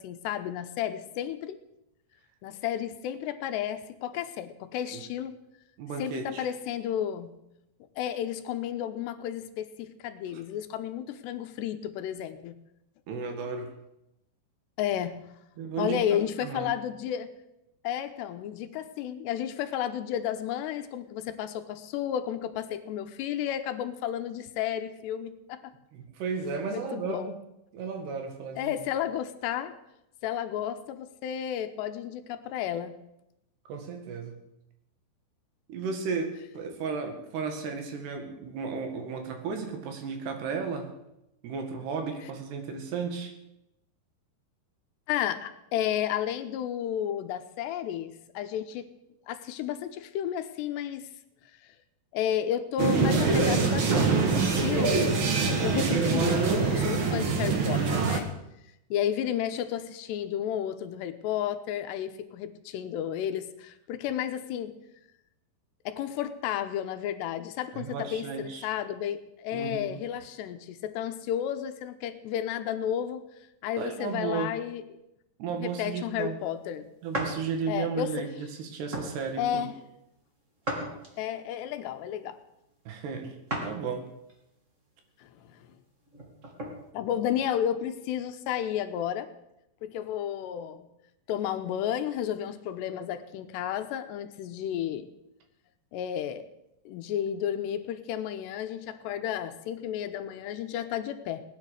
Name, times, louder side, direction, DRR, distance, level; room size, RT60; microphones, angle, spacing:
voice 1, 0.0-1.6 2.4-5.4 6.0-7.3 8.0-12.6 14.8-15.2 15.8-17.3 17.8-25.7 26.7-27.3 28.6-29.7 30.2-33.0 45.1-48.9 49.3-51.1 52.1-55.2 55.5-58.3 58.9-64.8 65.9-73.2 73.6-74.8 75.6-76.9 77.7-78.3 79.4-79.7 81.2-82.4 85.2-85.8 86.9-89.3 89.8-90.9 91.3-95.1 95.9-96.5 96.9-101.4, left 10 dB, 80° left, 9 dB, 3.1 m, -32 dB
voice 2, 5.8-6.5 13.1-13.7 15.6-16.7 25.9-27.3 27.7-28.8 33.7-34.4 35.7-40.9 41.4-43.3 67.7-68.7 69.5-70.0 73.8-74.5 75.4-76.4 77.0-79.7 82.9-83.4 83.6-84.1, right 5 dB, 75° right, 5 dB, 4.0 m, -34 dB
sound 1, 52.8-58.2, right 4 dB, 55° right, 1.4 m, -24 dB
sound 2, 77.1-77.4 78.0-78.2 78.9-79.2 80.6-81.4 83.5-83.8 84.3-84.4 86.1-86.8, right 1 dB, 20° right, 2.3 m, -34 dB
19.0 x 10.5 x 6.6 m, 0.87 s
omnidirectional pair, 4.9 m